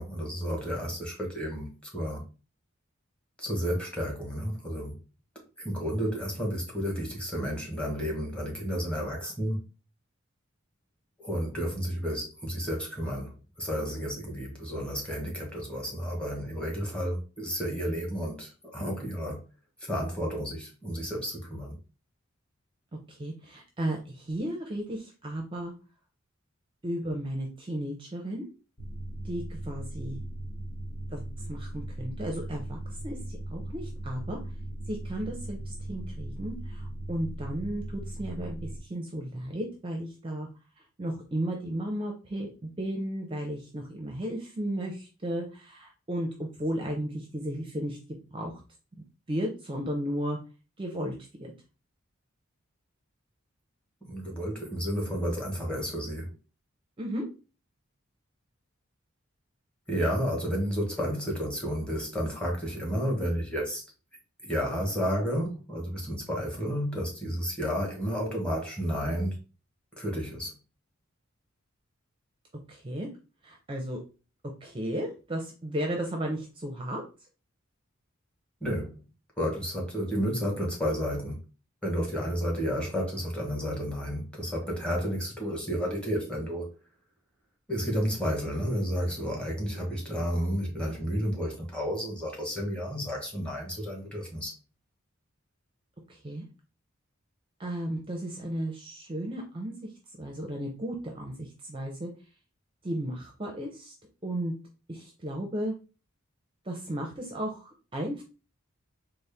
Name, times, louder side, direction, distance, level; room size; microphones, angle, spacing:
voice 1, 0.0-2.2 3.4-5.0 5.6-9.6 11.2-19.4 19.8-21.7 54.0-56.3 59.9-63.8 64.4-69.4 70.0-70.5 78.6-79.0 79.4-81.4 81.8-86.7 87.7-94.5, equal, 5° left, 1.2 m, -31 dB
voice 2, 23.1-25.7 26.8-28.5 29.2-30.2 31.1-32.8 33.0-34.4 34.9-40.5 41.0-42.5 42.8-48.0 48.3-48.6 49.3-50.4 50.8-51.5 57.0-57.3 72.7-73.1 73.4-74.0 74.6-77.0 96.1-96.4 97.6-99.7 100.2-102.1 102.8-103.9 104.2-104.5 104.9-105.7 106.6-108.2, right 1 dB, 25° right, 0.6 m, -34 dB
sound 1, 28.8-38.8, right 1 dB, 45° left, 2.1 m, -38 dB
4.1 x 2.0 x 3.3 m
head